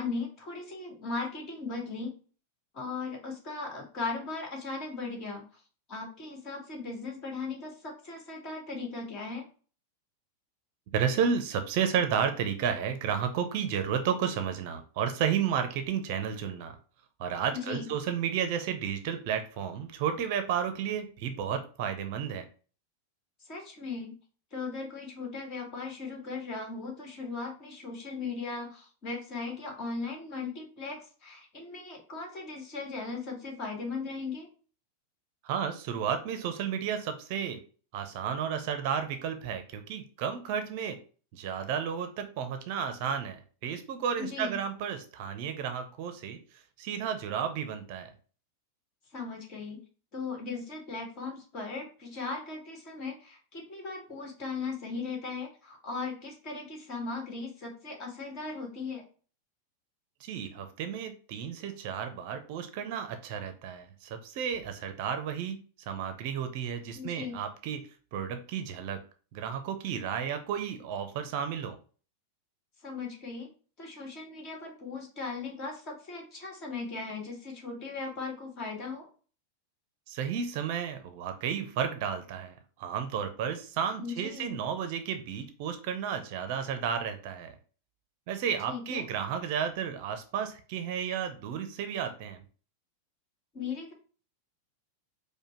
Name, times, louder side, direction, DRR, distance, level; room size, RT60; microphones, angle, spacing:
voice 1, 0.0-2.1 2.7-5.6 5.9-9.4 17.5-17.9 23.4-24.2 24.5-34.5 44.2-44.6 49.1-49.8 50.1-59.0 66.9-67.3 72.8-73.5 73.8-79.1 84.0-84.6 88.7-89.1 93.5-93.9, left 4 dB, 35° left, 1 dB, 1.9 m, -38 dB
voice 2, 10.9-16.8 17.2-22.5 35.4-37.6 37.9-41.0 41.3-48.1 60.2-67.8 68.1-69.0 69.3-71.8 80.1-87.5 88.3-92.4, right 7 dB, 45° right, 8 dB, 0.6 m, -32 dB
5.0 x 2.2 x 4.8 m, 0.39 s
figure-of-eight pair, 90°, 0 cm